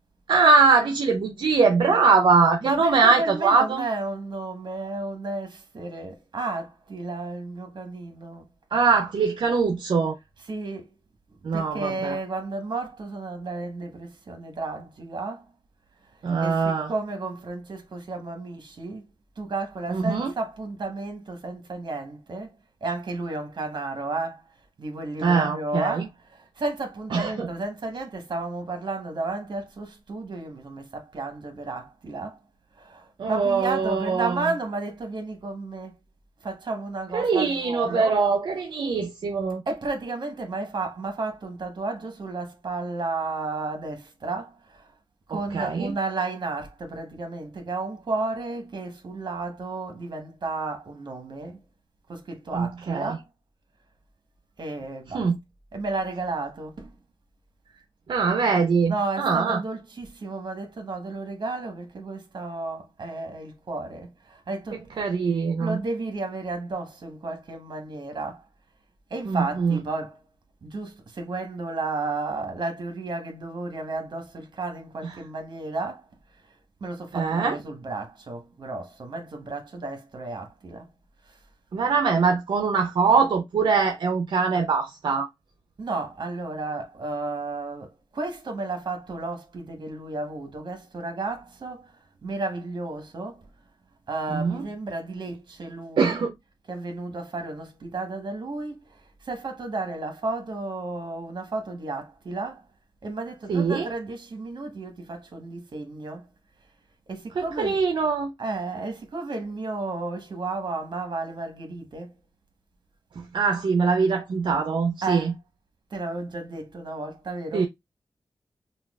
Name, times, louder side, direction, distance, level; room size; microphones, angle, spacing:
voice 1, 0.3-3.9 8.7-10.2 11.4-12.2 16.2-16.9 19.9-20.3 25.2-26.0 27.1-27.5 33.2-34.4 37.1-39.6 45.3-45.9 52.5-53.2 55.1-55.4 58.1-59.6 65.0-65.8 69.3-69.8 77.1-77.6 81.7-85.3 94.3-94.6 96.0-96.4 103.5-103.9 107.6-108.3 113.2-115.3 117.5-117.7, right 4 dB, 80° right, 0.5 m, -22 dB
voice 2, 2.6-8.5 10.4-10.9 11.4-15.5 16.4-19.1 19.4-22.6 22.8-24.4 24.8-32.4 32.8-36.0 36.4-38.1 39.7-44.9 45.3-51.6 52.1-53.3 54.6-55.3 55.7-56.9 58.8-65.1 65.6-68.4 69.1-70.2 70.6-76.1 76.8-80.9 81.3-81.4 85.8-93.5 94.1-96.2 96.7-102.7 103.0-106.3 107.1-107.8 108.4-112.1 115.0-115.4 115.9-117.7, right 3 dB, 65° right, 1.1 m, -32 dB
5.5 x 2.3 x 2.3 m
wide cardioid pair, 80°, 8 cm